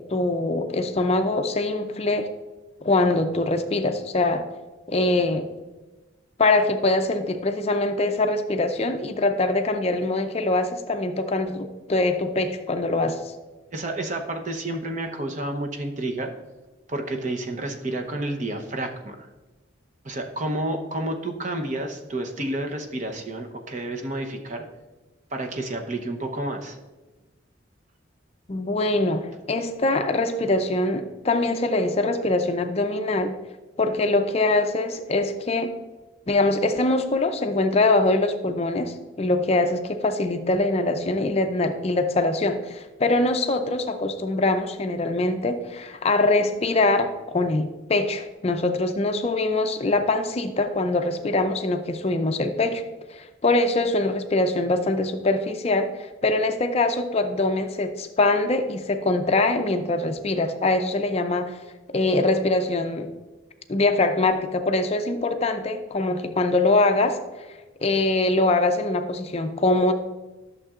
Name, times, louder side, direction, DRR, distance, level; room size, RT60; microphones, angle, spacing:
voice 1, 0.1-2.3 2.8-4.4 4.9-5.5 6.4-13.2 28.5-33.3 33.8-35.7 36.3-52.8 53.1-61.6 61.9-63.1 63.7-67.2 67.8-69.9, left 2 dB, 30° left, 7 dB, 0.4 m, -23 dB
voice 2, 13.7-16.3 16.9-19.3 20.0-24.6 25.3-26.8, right 1 dB, 40° right, 4 dB, 0.8 m, -30 dB
11.5 x 6.6 x 2.4 m, 1.2 s
head